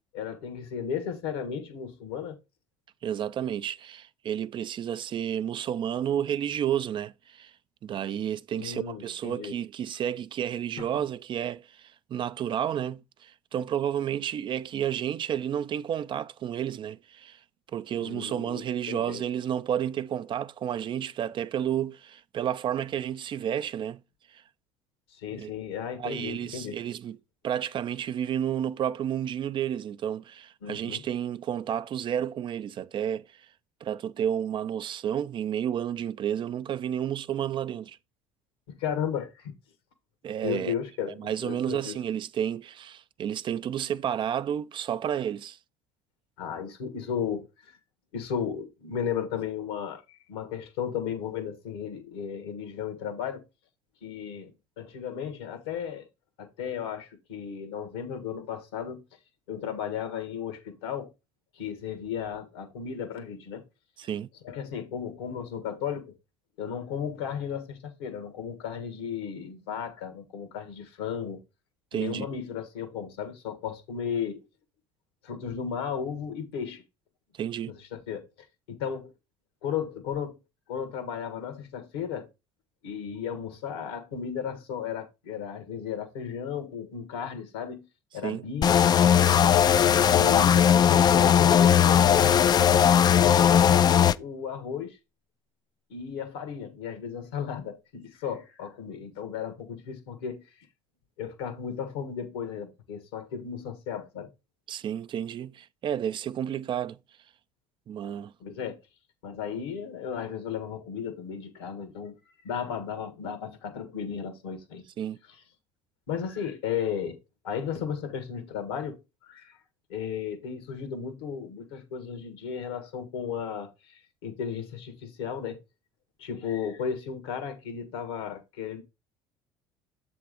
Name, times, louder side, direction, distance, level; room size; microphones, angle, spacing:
voice 1, 0.1-2.4 8.5-9.5 10.8-10.9 18.0-18.6 18.9-19.2 25.1-26.8 30.6-31.0 38.7-39.5 40.4-42.0 46.4-47.8 48.1-53.4 54.0-56.1 56.4-59.0 59.5-61.1 61.5-63.6 64.4-66.1 66.6-71.4 71.9-74.4 75.2-76.8 77.7-78.3 78.7-79.1 79.6-80.4 80.7-82.3 82.8-87.9 88.1-89.0 89.3-92.4 93.1-95.0 95.9-100.4 101.2-104.3 108.4-108.8 109.2-112.2 112.4-114.8 116.1-117.2 117.4-119.6 119.9-125.6 126.2-128.8, left 7 dB, 85° left, 1.5 m, -34 dB
voice 2, 3.0-7.5 7.8-17.4 17.7-24.0 24.3-24.4 25.3-25.5 26.0-27.2 27.4-33.5 33.8-38.0 40.2-40.7 41.2-45.6 64.0-64.3 71.9-72.2 77.4-77.7 88.2-88.4 104.7-107.0 107.9-108.3 115.0-115.2, right 9 dB, 40° right, 0.4 m, -31 dB
sound 1, 88.6-94.1, left 9 dB, 35° left, 0.3 m, -19 dB
7.4 x 3.5 x 5.0 m
hypercardioid pair, 75°, 12 cm